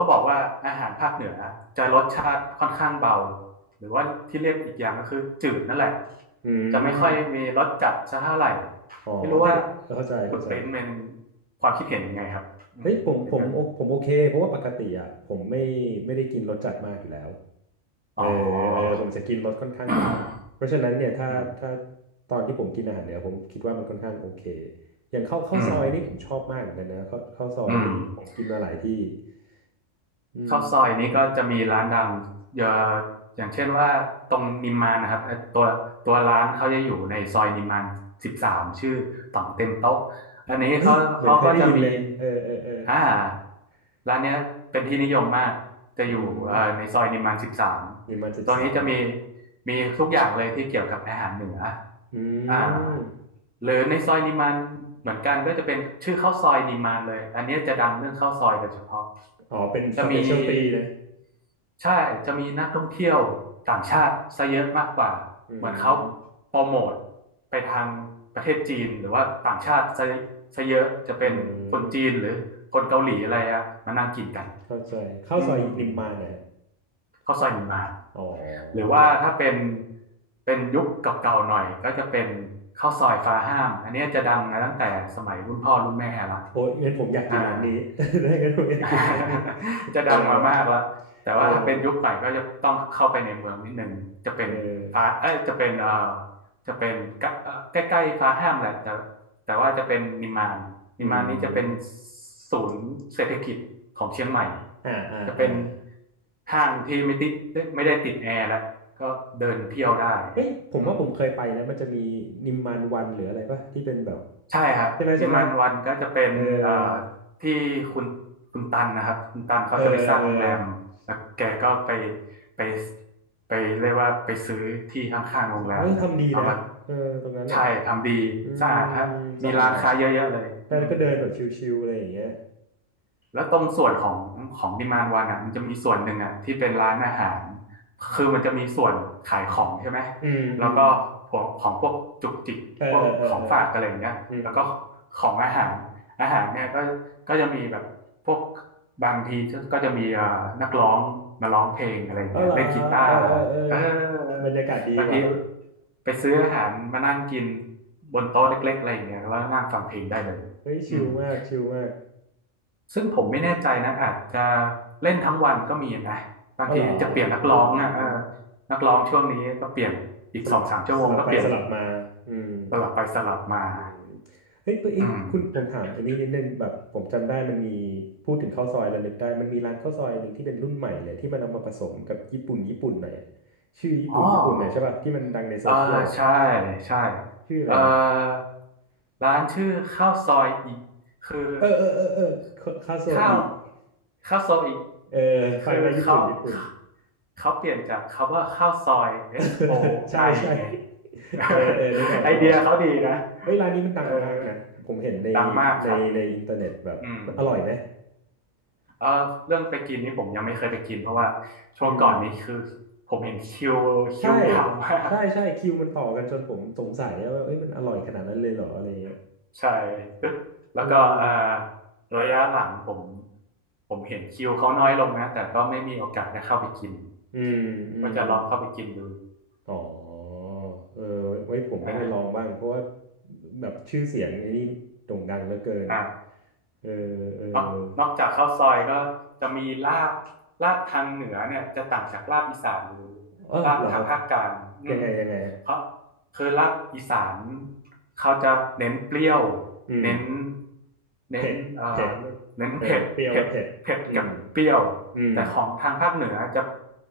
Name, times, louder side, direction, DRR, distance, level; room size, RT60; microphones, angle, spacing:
voice 1, 0.0-3.3 3.8-5.9 6.7-8.6 8.9-9.6 10.5-11.1 11.6-12.4 12.8-12.9 18.2-19.0 19.9-20.4 21.3-21.4 25.5-25.8 27.7-28.1 30.5-32.2 32.5-33.0 33.4-35.8 36.0-37.9 38.2-42.1 42.9-43.3 44.1-44.5 44.7-45.5 46.0-48.0 48.5-49.2 49.7-51.7 52.5-53.0 53.6-54.8 55.0-59.0 60.0-60.8 61.8-63.3 63.7-65.2 65.6-66.0 66.5-66.9 67.5-68.1 68.3-70.2 70.5-72.4 72.7-74.5 75.4-75.8 77.3-77.9 78.5-79.8 80.5-82.5 82.8-86.4 87.3-87.7 88.8-90.8 91.3-94.6 94.9-96.2 96.7-99.0 99.5-100.6 101.0-101.8 102.5-103.6 104.0-104.6 105.4-105.7 106.5-108.6 109.0-110.4 110.8-110.9 114.5-114.9 115.2-117.0 117.4-118.1 118.5-119.8 120.1-120.7 121.1-122.2 122.6-122.8 123.5-126.0 126.3-126.6 127.5-129.1 129.4-130.9 133.3-137.6 138.0-140.1 140.6-142.6 142.9-144.2 144.4-144.8 145.1-145.8 146.2-146.9 147.3-147.8 148.3-148.6 149.0-153.4 153.7-154.5 155.0-155.4 156.1-157.6 158.0-160.5 160.9-161.1 162.9-164.7 165.0-166.3 166.6-168.2 168.7-170.0 170.3-171.5 172.7-173.9 175.0-175.3 184.1-184.7 185.6-187.2 187.7-188.4 189.2-190.8 191.2-191.6 193.1-193.4 194.2-194.8 195.7-196.7 197.4-199.4 199.7-200.7 201.3-203.5 204.0-204.5 205.3-206.0 207.0-207.3 209.0-212.6 213.1-215.1 219.6-220.4 220.7-221.7 222.1-223.2 223.9-227.0 228.0-229.2 231.8-232.1 235.9-236.1 237.5-237.7 238.0-239.1 239.4-240.2 240.6-243.2 243.6-245.1 245.7-245.8 246.3-247.7 248.2-249.6 250.0-250.5 251.3-252.3 252.6-253.4 253.9-254.3 254.5-254.9 255.4-256.7, right 1 dB, 5° right, 0 dB, 2.3 m, -23 dB
voice 2, 6.4-7.1 9.1-9.6 9.9-10.7 12.8-17.3 18.2-20.2 20.6-21.8 22.3-24.7 25.1-29.1 30.3-30.7 40.8-42.9 46.1-46.6 48.1-48.8 52.1-53.1 59.5-60.9 65.5-66.1 71.2-71.9 74.7-76.4 78.1-79.1 86.5-89.8 90.1-90.4 91.4-91.8 94.5-94.9 101.0-101.8 104.8-105.6 110.4-114.2 115.0-115.5 116.3-117.0 119.8-120.6 125.5-126.5 126.9-127.6 128.4-129.8 130.7-132.4 140.2-141.0 142.8-143.6 144.3-144.7 152.3-153.9 154.4-155.2 160.7-161.9 166.7-168.2 170.4-170.6 171.0-172.7 173.7-174.2 174.7-183.2 183.7-186.1 187.5-187.9 191.6-193.4 195.1-196.6 199.4-200.6 201.1-202.5 203.5-207.0 207.3-207.8 211.8-212.3 214.2-214.6 215.1-219.1 220.8-221.4 227.3-228.5 229.7-232.9 233.3-234.8 235.1-236.0 236.8-237.9 243.4-244.0 244.9-245.5 249.9-250.2 251.4-251.6 251.9-252.1 252.8-253.6 254.1-254.4 255.1-255.5, right 2 dB, 35° right, 3 dB, 1.2 m, -26 dB
16.0 x 8.1 x 4.2 m, 0.76 s
omnidirectional pair, 1.3 m